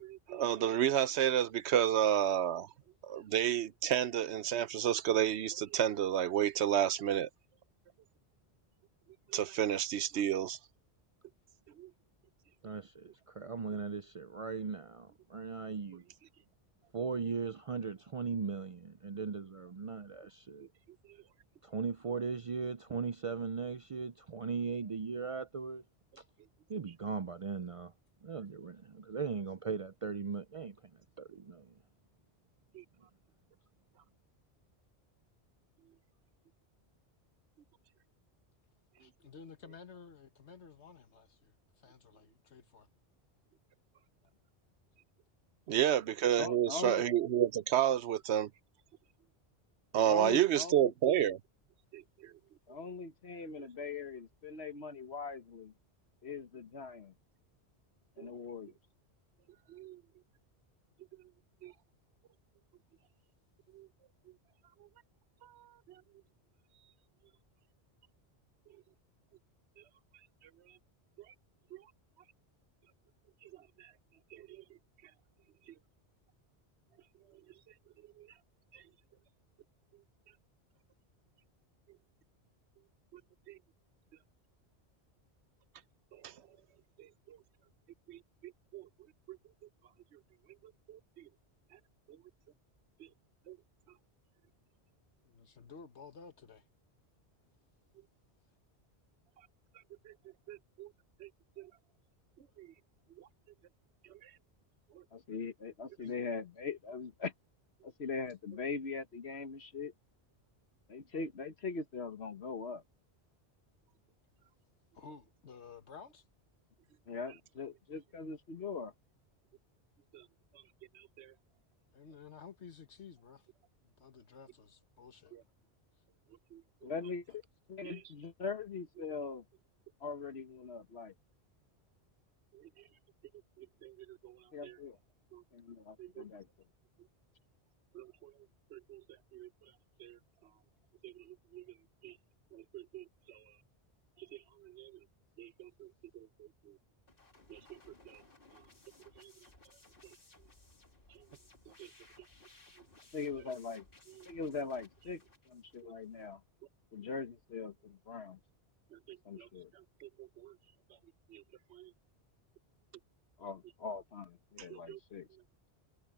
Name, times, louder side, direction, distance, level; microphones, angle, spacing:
voice 1, 0.0-2.7 3.1-7.3 9.3-10.6 11.8-11.9 32.7-32.8 45.7-48.5 49.9-51.4 51.9-52.3 58.2-58.3 59.7-60.0 61.6-61.7 63.7-63.9 71.7-71.8 74.3-74.6 78.2-78.3 83.5-83.6 86.2-86.3 87.3-87.4 88.1-88.2 88.7-88.9 89.3-89.4 90.9-91.0 93.5-93.6 100.1-100.2 100.5-100.9 101.2-101.3 101.6-101.7 102.6-102.7 121.2-121.3 126.5-126.9 127.8-128.0 133.8-133.9 134.2-134.4 134.6-134.7 135.3-135.4 136.0-136.2 137.9-138.3 138.7-139.0 139.3-139.5 140.0-140.2 141.0-141.1 141.5-141.6 142.0-142.1 142.5-143.4 144.6-144.9 145.4-145.9 146.1-146.3 147.5-147.6 148.1-148.2 149.2-149.3 151.8-151.9 155.8-155.9 159.1-159.5 160.0-160.5 161.3-161.4 161.7-161.9 164.7-165.0, right 10 dB, 85° right, 1.0 m, -31 dB
voice 2, 12.6-16.0 16.9-20.7 21.6-25.8 26.2-26.3 26.7-27.9 28.2-30.8 31.2-31.7, right 5 dB, 50° right, 0.4 m, -38 dB
voice 3, 39.0-42.9 44.2-44.4 95.2-96.6 106.0-106.2 114.9-116.2 121.9-123.5 124.0-125.3, left 5 dB, 85° left, 1.7 m, -53 dB
voice 4, 46.4-47.0 50.0-50.9 52.7-55.7 56.2-57.1 58.2-58.7 105.1-107.3 107.8-109.9 110.9-112.8 117.1-118.9 126.8-127.4 127.7-129.4 130.0-131.1 134.5-135.0 135.5-136.5 153.1-153.9 154.2-156.4 156.9-158.4 159.2-159.7 163.4-165.3, left 4 dB, 70° left, 1.5 m, -41 dB
sound 1, 147.1-156.3, left 2 dB, 55° left, 3.1 m, -62 dB
omnidirectional pair, 1.1 m